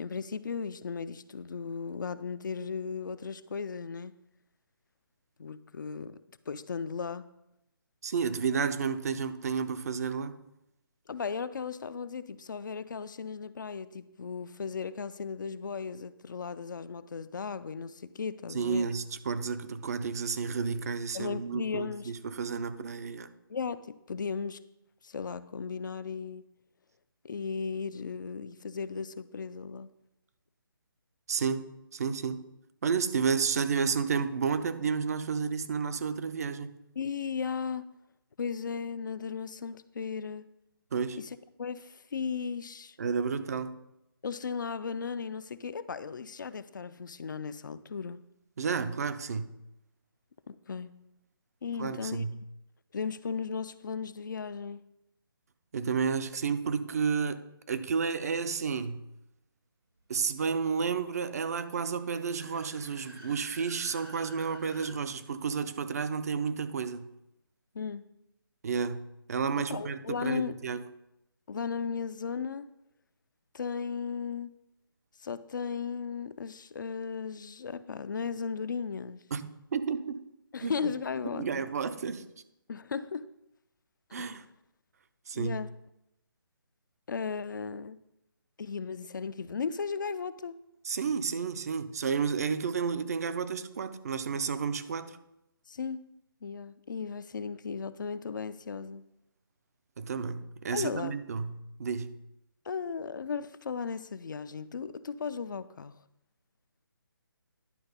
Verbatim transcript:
Em princípio, isto no meio disto tudo há de meter outras coisas, não é? Porque depois estando lá... Sim, atividades mesmo que tenham, que tenham para fazer lá. Ah bem, era o que elas estavam a dizer, tipo, só ver aquelas cenas na praia, tipo, fazer aquela cena das boias atreladas às motas de água e não sei o quê, estás a Sim, ver? esses desportos aquáticos assim radicais, isso é Também muito podíamos, fixe para fazer na praia. já. yeah, tipo, podíamos, sei lá, combinar e, e ir eh, e fazer da surpresa lá. Sim, sim, sim. Olha, se tivesse, já tivesse um tempo bom, até podíamos nós fazer isso na nossa outra viagem. E ah, pois é, na Armação de Pera. Pois, Isso é que é fixe. era brutal. Eles têm lá a banana e não sei o quê. Epá, ele- isso já deve estar a funcionar nessa altura. Já, claro que sim. Ok. E Claro que então sim. podemos pôr nos nossos planos de viagem. Eu também acho que sim, porque aquilo é, é assim. Se bem me lembro, é lá quase ao pé das rochas. Os, os fixes são quase mesmo ao pé das rochas, porque os outros para trás não têm muita coisa. Hum. Yeah. É lá mais Epá, perto da lá praia do na, Tiago. lá na minha zona tem. Só tem as. as epá, não é as andorinhas. As gaivotas. Gaivotas. Sim. Yeah. Ah, ia, mas isso era incrível. Nem que seja gaivota. Sim, sim, sim. Só íamos, é que aquilo tem, tem gaivotas de quatro. Nós também só vamos quatro. Sim. Yeah. E vai ser incrível. Também estou bem ansiosa. Eu também. Essa Olha eu também lá. estou. Diz. Ah, agora por falar nessa viagem, tu, tu podes levar o carro.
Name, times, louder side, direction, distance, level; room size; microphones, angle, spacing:
voice 1, 0.0-4.1 5.4-6.2 6.5-7.3 11.1-18.9 21.1-22.1 23.5-24.6 25.0-26.4 27.2-29.9 37.0-37.9 38.4-40.5 41.2-43.0 44.2-48.3 50.5-50.9 51.6-52.2 52.9-54.8 67.7-68.0 69.6-70.5 71.5-72.7 73.5-74.5 75.2-79.2 80.5-81.7 82.7-83.3 84.2-84.3 85.3-85.7 87.1-88.0 88.6-90.6 95.7-96.1 96.4-99.0 100.7-101.2 102.7-105.9, left 5 dB, 55° left, 0.4 m, -36 dB
voice 2, 8.0-10.4 18.5-23.3 31.3-32.5 32.8-36.7 40.9-41.2 43.0-43.8 48.6-49.5 51.8-52.4 55.7-57.4 57.7-59.0 60.1-67.1 68.6-70.8 79.3-80.2 80.6-80.9 81.3-82.3 84.1-84.4 85.3-85.6 90.9-95.1 100.0-102.1, right 6 dB, 40° right, 0.6 m, -31 dB
Car / Accelerating revving vroom, 61.7-65.0, equal, 85° right, 2.6 m, -51 dB
11.0 x 3.9 x 5.1 m
figure-of-eight pair, 145°, 12 cm